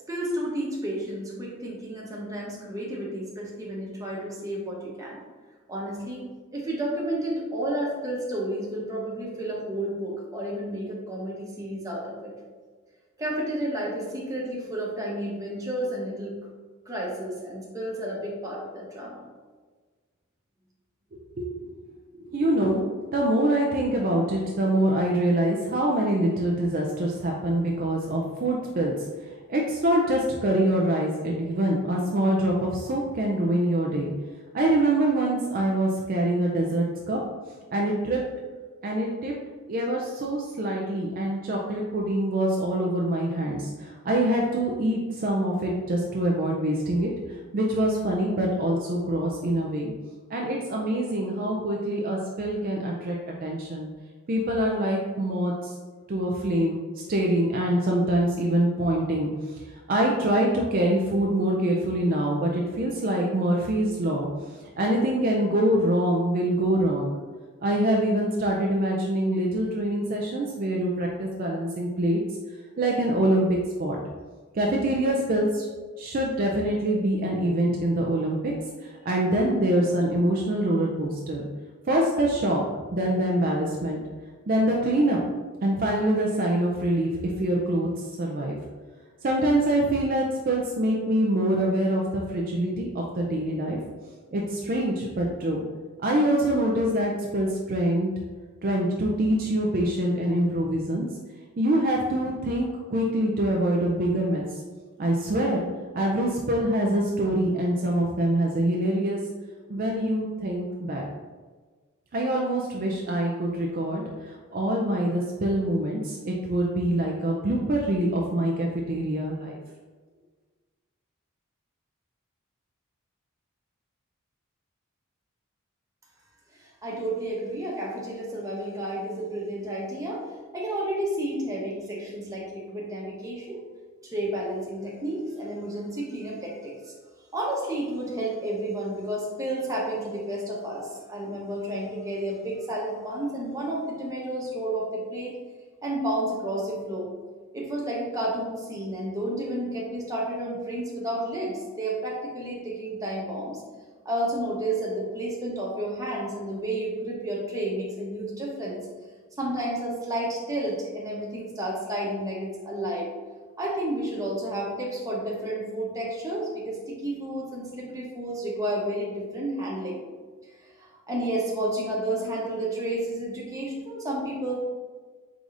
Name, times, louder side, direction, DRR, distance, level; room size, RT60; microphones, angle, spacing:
voice 1, 0.1-5.2 5.7-12.3 13.2-16.4 16.9-19.2 126.6-130.2 130.5-133.6 134.0-136.8 137.3-145.3 145.8-147.1 147.5-153.6 154.0-158.8 159.4-163.1 163.6-170.0 170.8-174.6, right 1 dB, 15° right, -4 dB, 1.0 m, -31 dB
voice 2, 21.4-21.7 22.3-22.8 23.1-34.1 34.5-37.2 37.7-38.2 38.8-39.3 39.7-49.9 50.3-53.9 54.3-55.7 56.1-59.6 59.9-64.3 64.8-67.1 67.6-72.2 72.8-74.0 74.5-75.7 76.0-78.5 78.8-81.4 81.9-82.6 82.9-84.0 84.5-85.2 85.6-87.9 88.2-88.6 89.2-93.8 94.3-95.6 96.0-98.1 98.6-101.1 101.6-104.6 105.0-105.6 105.9-109.2 109.7-111.0 112.1-119.6, right 1 dB, 45° right, -1 dB, 0.4 m, -25 dB
4.8 x 3.8 x 2.5 m, 1.4 s
head